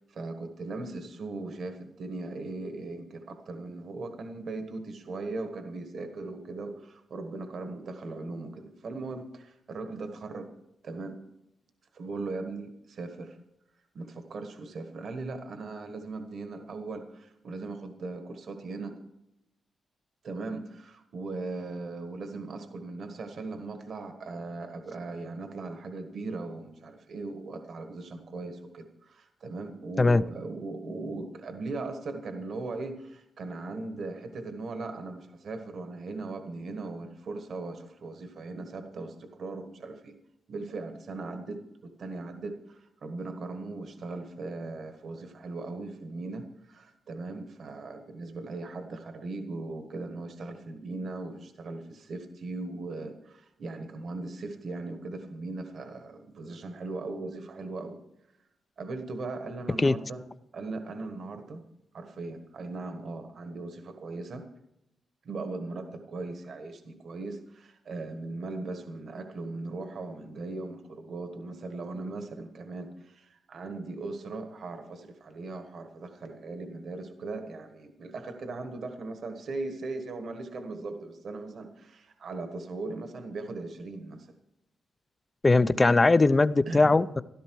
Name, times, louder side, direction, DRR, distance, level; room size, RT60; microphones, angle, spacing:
voice 1, 0.1-10.5 10.8-11.2 11.9-13.4 13.9-18.9 20.2-40.2 40.5-58.0 58.8-60.2 60.5-61.6 61.9-64.4 65.2-84.3 85.7-86.0 86.7-86.9, right 3 dB, 55° right, 7 dB, 1.4 m, -38 dB
voice 2, 85.4-87.2, left 3 dB, 20° left, 16 dB, 0.4 m, -20 dB
14.5 x 12.5 x 4.6 m, 0.82 s
wide cardioid pair, 155°, 0 cm